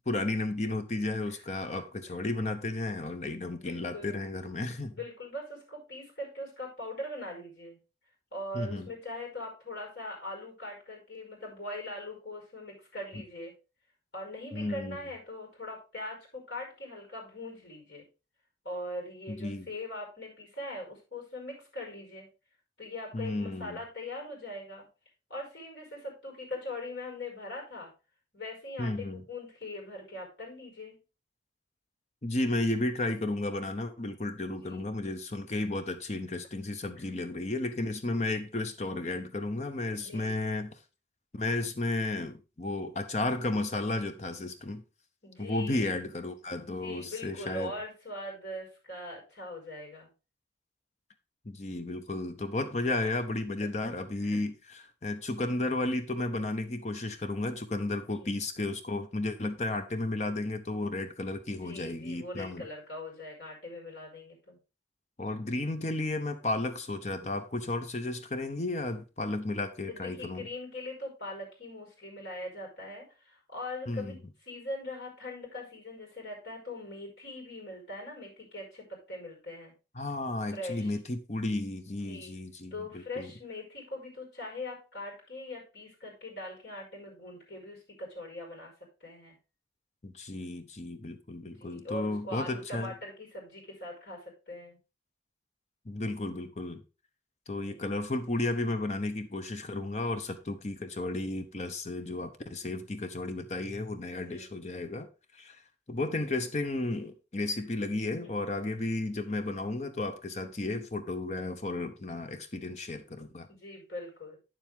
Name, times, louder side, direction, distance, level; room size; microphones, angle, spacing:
voice 1, 0.1-4.9 8.5-8.9 14.5-15.0 19.3-19.7 23.1-23.8 28.8-29.2 32.2-40.7 41.3-44.8 45.4-47.7 51.4-62.6 65.2-70.5 73.9-74.2 80.0-83.3 90.0-92.9 95.9-96.8 97.5-105.1 105.3-105.6 105.9-113.5, left 2 dB, 40° left, 0.8 m, -33 dB
voice 2, 3.4-4.2 4.9-7.8 8.3-13.5 14.1-18.1 18.6-22.3 22.8-24.9 25.3-27.9 28.3-31.0 34.6-34.8 37.0-37.1 39.9-40.4 45.2-46.0 46.7-50.1 53.6-53.7 54.2-54.4 58.1-58.3 61.5-64.6 69.9-79.7 80.5-80.9 82.0-82.3 82.7-88.7 89.0-89.4 91.5-94.8 97.5-97.8 99.5-99.6 104.0-104.5 107.4-107.6 108.2-108.3 113.5-114.4, left 1 dB, 70° left, 5.3 m, -41 dB
9.0 x 7.4 x 3.6 m
head